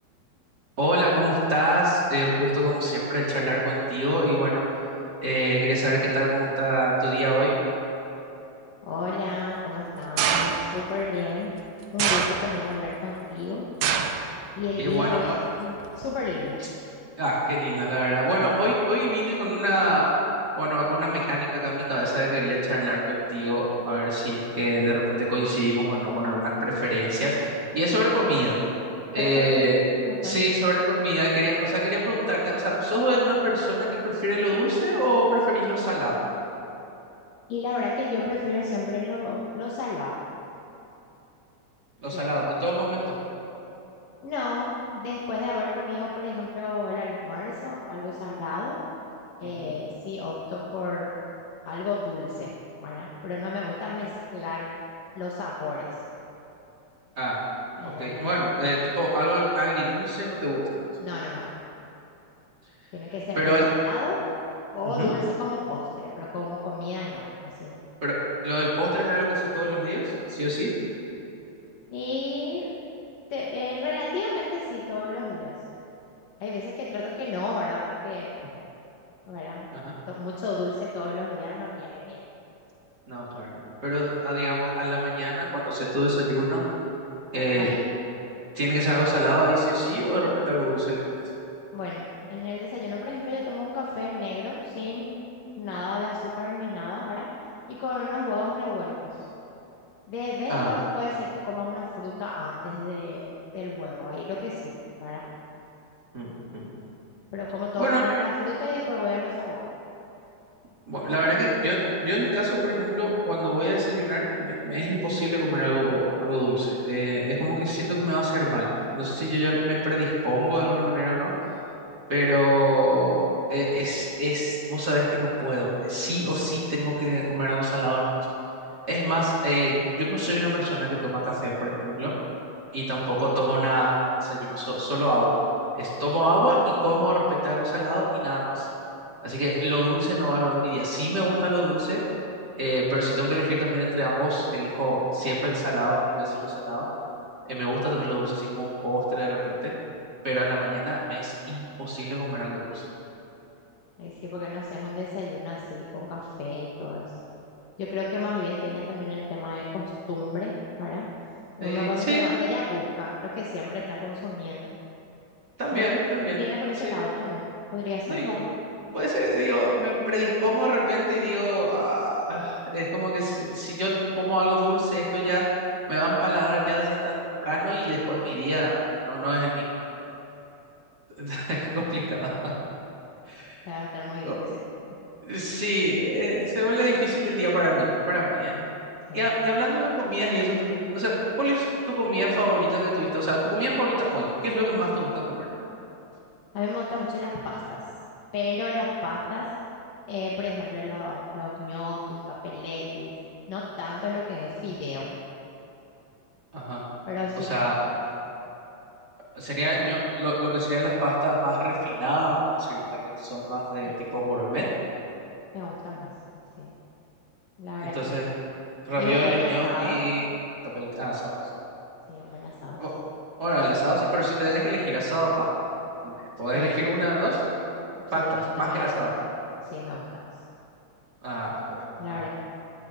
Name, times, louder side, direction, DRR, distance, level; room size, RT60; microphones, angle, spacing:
voice 1, 0.8-4.6 5.2-7.5 14.8-15.4 17.2-20.2 20.6-27.4 27.7-28.5 29.1-29.8 30.2-36.2 42.0-43.1 49.6-49.7 57.2-57.4 58.0-60.6 63.4-63.7 64.9-65.1 68.0-68.2 68.4-70.7 79.7-79.9 83.1-86.6 87.3-87.7 88.5-91.0 100.5-100.7 106.1-106.6 107.8-108.1 110.9-121.3 122.1-128.1 128.9-132.1 132.7-133.9 134.2-135.3 135.7-138.7 139.2-142.0 142.6-146.8 147.4-149.7 150.2-152.8 161.6-162.2 165.6-166.4 166.8-167.0 168.1-168.4 168.9-173.9 174.2-175.4 175.9-177.2 177.4-178.8 179.1-179.6 181.2-182.4 183.3-183.6 184.2-184.4 185.2-188.5 189.1-195.5 206.5-206.8 207.4-207.8 209.3-214.6 217.9-218.2 218.8-220.2 220.7-221.4 222.8-222.9 223.4-225.5 226.0-226.1 226.4-227.4 228.1-228.2 228.6-229.1 231.2-231.8 232.1-232.3, equal, 40° right, -7 dB, 2.4 m, -25 dB
voice 2, 8.8-11.6 11.9-13.7 14.6-16.6 29.2-29.5 30.1-30.4 37.5-40.2 42.1-42.3 43.0-43.1 44.2-48.8 49.4-51.1 51.7-52.5 52.8-54.7 55.2-56.0 57.8-58.4 61.0-61.5 62.9-64.2 64.7-67.8 71.9-72.7 73.3-75.5 76.4-78.3 79.3-79.7 80.1-82.2 87.6-87.8 91.7-97.3 97.7-99.2 100.1-104.7 105.0-105.2 107.3-109.7 111.0-111.3 154.0-157.1 157.8-161.1 161.6-164.7 165.7-166.0 166.3-167.4 167.7-168.3 183.7-184.4 184.8-185.0 188.4-188.7 189.1-189.3 196.5-197.8 198.3-199.5 200.1-203.1 203.5-205.1 207.1-207.7 213.8-214.0 215.5-216.1 216.6-216.7 217.6-218.1 219.0-220.0 222.1-222.8 226.5-226.7 228.2-229.1 229.6-230.2 232.0-232.3, left 3 dB, 70° left, -4 dB, 2.3 m, -32 dB
sound 1, 10.2-10.8 12.0-12.8 13.8-14.3 14.7-15.2 16.0-16.1, right 7 dB, 80° right, 1.2 m, -25 dB
19.5 x 13.5 x 2.5 m, 2.9 s
omnidirectional pair, 3.3 m